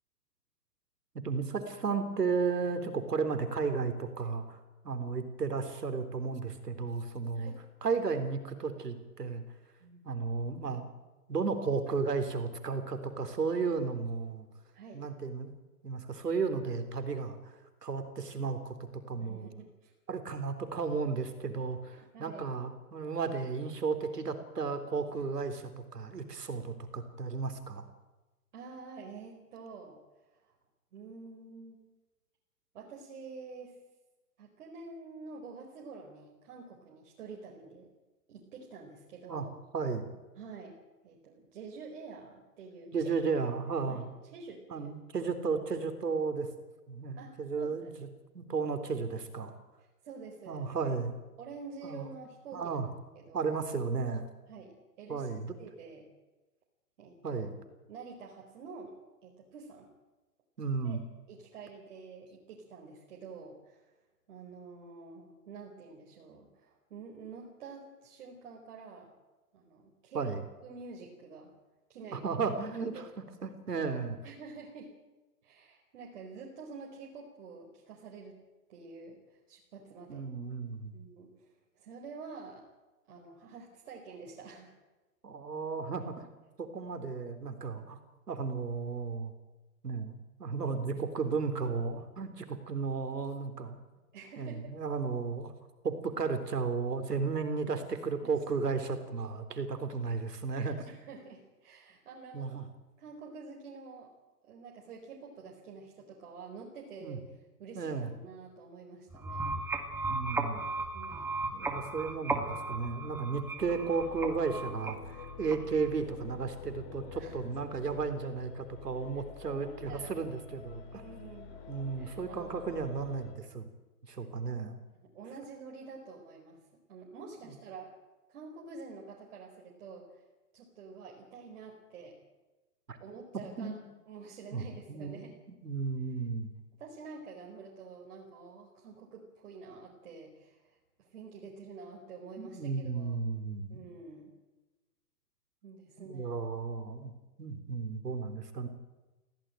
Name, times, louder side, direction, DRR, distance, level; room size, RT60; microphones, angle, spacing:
voice 1, 1.2-4.6 4.8-7.5 7.8-9.4 10.1-10.9 11.3-14.5 14.9-15.6 15.8-18.8 19.1-19.5 20.1-27.9 39.3-39.5 39.7-40.1 42.9-44.1 44.7-46.5 46.9-48.1 48.3-49.6 50.5-51.1 51.8-52.1 52.5-52.9 53.3-54.3 55.1-55.6 57.2-57.5 60.6-61.0 70.1-70.4 72.1-74.2 80.1-80.9 85.2-86.3 86.6-88.0 88.3-89.3 89.8-93.8 94.4-95.5 95.8-100.8 102.3-102.7 107.0-107.2 107.8-108.1 110.1-110.6 111.5-121.0 121.7-123.7 124.1-124.8 127.4-127.5 132.9-133.0 133.6-133.8 134.5-134.6 134.9-135.2 135.6-136.5 142.4-143.8 146.0-147.1 147.4-148.7, right 5 dB, 90° right, 8 dB, 3.8 m, -34 dB
voice 2, 19.2-19.9 22.0-22.4 28.5-30.0 30.4-30.5 30.9-31.8 32.7-33.8 34.4-37.9 38.3-39.5 40.4-40.7 41.0-43.1 43.9-45.2 47.2-47.9 50.0-50.7 51.4-52.8 53.1-53.5 54.5-55.3 55.6-56.1 57.0-57.6 57.9-59.9 60.8-61.0 61.3-63.9 64.3-69.1 69.5-70.3 70.6-71.5 71.9-72.3 72.9-73.1 74.2-74.9 75.4-78.3 78.7-80.3 80.9-82.6 83.1-84.7 90.9-91.0 94.1-94.7 98.2-98.3 100.6-102.6 103.0-104.1 104.4-107.2 107.6-109.6 110.9-111.7 117.1-117.4 119.4-120.2 120.9-121.5 122.0-122.6 124.9-127.9 128.3-130.2 130.5-132.2 133.0-133.8 134.1-135.4 136.8-143.2 143.7-144.3 145.6-146.5, right 4 dB, 50° right, -1 dB, 4.8 m, -48 dB
sound 1, 109.1-115.9, right 3 dB, 5° right, 1.7 m, -36 dB
sound 2, 113.6-123.3, left 7 dB, 35° left, 3.8 m, -48 dB
20.0 x 16.5 x 9.1 m, 1.1 s
hypercardioid pair, 140°, 46 cm